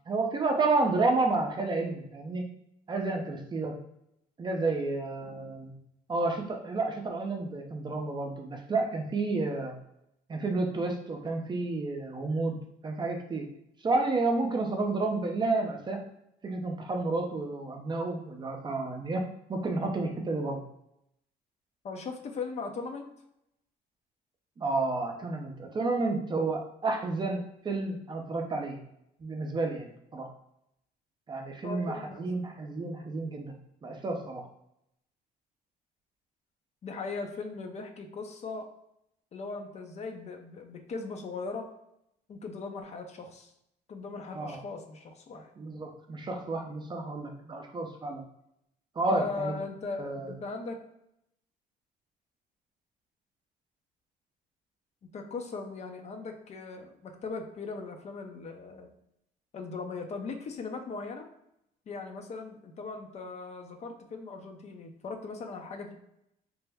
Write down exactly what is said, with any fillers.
هو بتبقى طبعا دراما مع خيال علمي، فاهمني؟ حاجه زي انترستيلر، حاجه زي اه آه، شوتر، لا شوتر ايلاند كان دراما برضو، بس لا كان في كان في بلوت تويست، وكان في غموض، وكان في حاجات كتير. بس يعني ممكن اصنفه دراما كانها مأساة، فكره انتحار مراته وابنائه ولا فيعني إيه، ممكن نحطه في الحته دي برضه. أو شفت فيلم اتونمنت؟ اه اتونمنت، اتونمنت هو احزن فيلم انا اتفرجت عليه بالنسبه لي يعني بصراحه. يعني هو فيلم فيلم حزين حزين. حزين حزين جدا، مأساة الصراحه. دي حقيقة، الفيلم بيحكي قصة اللي هو انت ازاي ب- ب- بكذبة صغيرة ممكن تدمر حياة شخص، ممكن تدمر حياة اه اشخاص مش شخص واحد. بالظبط، مش شخص واحد بصراحه، اقول لك ده اشخاص فعلا. اه كانت. فانت انت عندك، انت قصة يعني عندك آه، مكتبة كبيرة من الافلام ال- الدرامية. طب ليك في سينمات معينة؟ يعني مثلا طبعا انت ذكرت فيلم ارجنتيني، اتفرجت مثلا على حاجة فيه؟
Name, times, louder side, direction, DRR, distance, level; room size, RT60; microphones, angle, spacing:
voice 1, 0.1-2.5 2.9-3.8 4.4-5.8 6.1-9.7 10.3-12.6 12.8-13.5 13.8-16.0 16.4-19.2 19.5-20.6 24.6-28.8 29.2-30.3 31.3-33.5 33.8-34.5 44.3-44.6 45.6-48.2 49.0-49.5 50.0-50.3, right 3 dB, 25° right, 3 dB, 0.5 m, -30 dB
voice 2, 21.8-23.1 31.6-32.4 36.8-38.7 39.3-41.7 42.3-43.5 43.9-45.5 49.1-50.8 55.1-58.9 59.5-61.3 61.9-65.9, left 4 dB, 40° left, 5 dB, 0.6 m, -39 dB
3.3 x 2.0 x 3.4 m, 0.79 s
cardioid pair, 110°, 17 cm